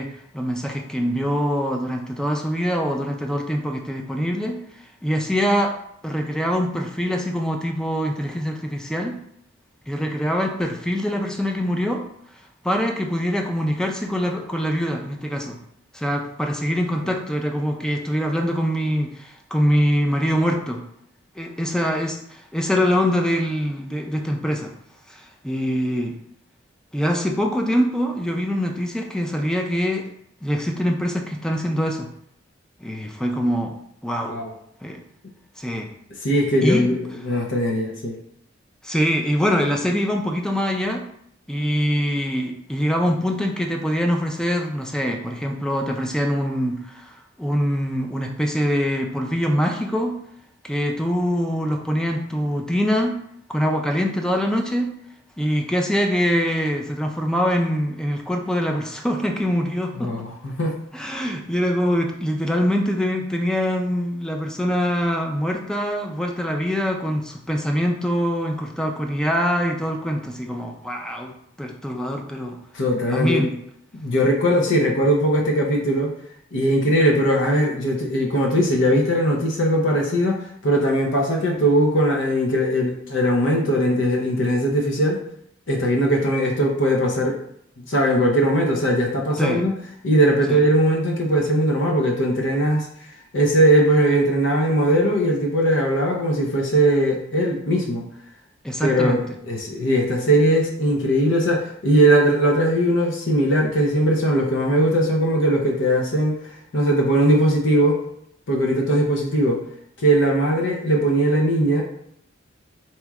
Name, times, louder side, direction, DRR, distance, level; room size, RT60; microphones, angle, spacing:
voice 1, 0.0-4.6 5.0-5.7 6.0-9.2 9.9-12.0 12.6-15.6 15.9-20.8 21.4-24.7 25.1-26.1 26.9-30.1 30.4-32.1 32.8-33.8 34.0-34.4 34.8-35.0 35.6-35.9 36.6-36.9 38.8-41.0 41.5-50.2 50.6-53.2 53.5-54.9 55.4-60.1 60.9-72.6 73.1-73.5 89.4-89.6 90.5-90.6 98.6-99.2, equal, 5° left, 2 dB, 0.3 m, -24 dB
voice 2, 36.2-38.1 60.0-60.8 72.7-73.4 74.0-76.1 76.5-85.2 85.7-87.4 87.8-89.7 90.0-92.9 93.3-98.0 98.8-106.4 106.7-108.0 108.5-109.6 110.0-111.8, right 1 dB, 75° left, 0 dB, 0.6 m, -20 dB
4.2 x 3.0 x 2.3 m, 0.72 s
head